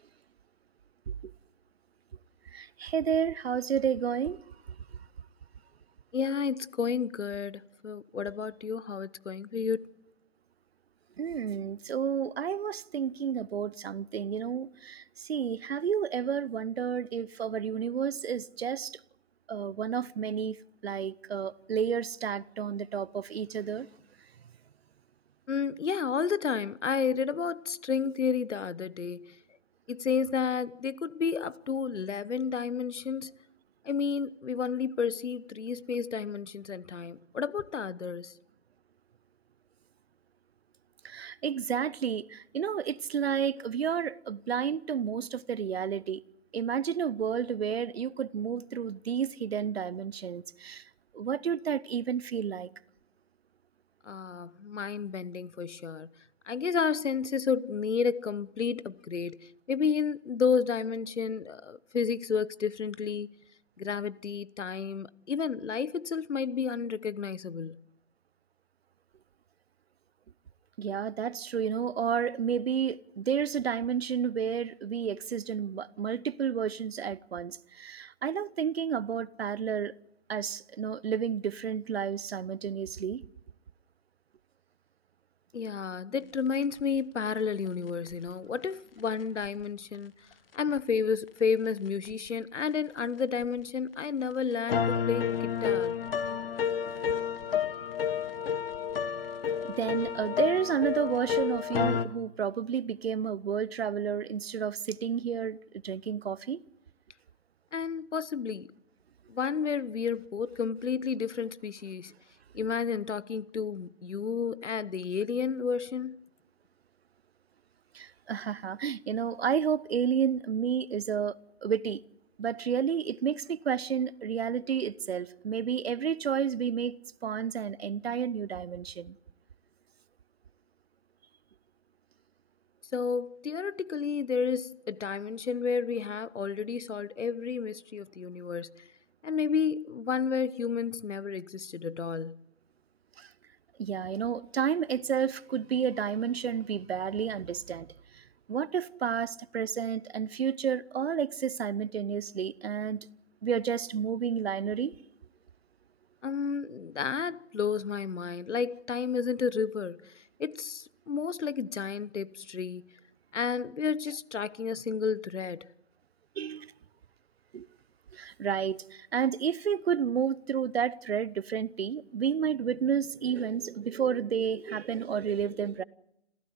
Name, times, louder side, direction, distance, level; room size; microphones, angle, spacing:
voice 1, 2.5-4.4 11.2-19.0 19.5-20.6 20.8-23.9 41.0-46.2 46.5-50.8 51.1-52.7 70.8-79.9 80.3-83.2 99.6-105.6 105.8-106.6 117.9-122.0 122.4-129.2 143.2-143.3 143.8-148.2 148.5-153.0 153.4-154.9 166.4-166.7 167.5-167.7 168.1-175.8, right 8 dB, 60° right, 0.8 m, -31 dB
voice 2, 6.1-9.8 25.5-29.4 29.9-33.3 33.8-38.3 54.1-56.1 56.5-63.3 63.8-67.8 85.5-90.1 90.5-95.9 107.7-108.7 109.3-112.1 112.5-116.2 132.9-138.8 139.2-142.4 156.2-160.1 160.4-162.8 163.3-165.7, left 6 dB, 80° left, 1.1 m, -31 dB
sound 1, 86.7-86.8 88.1-88.2 89.4-89.5 90.7-90.8 92.0-92.1 93.4-93.5 94.7-102.1, left 7 dB, 55° left, 1.4 m, -30 dB
27.5 x 15.5 x 8.0 m
hypercardioid pair, 155°, 35 cm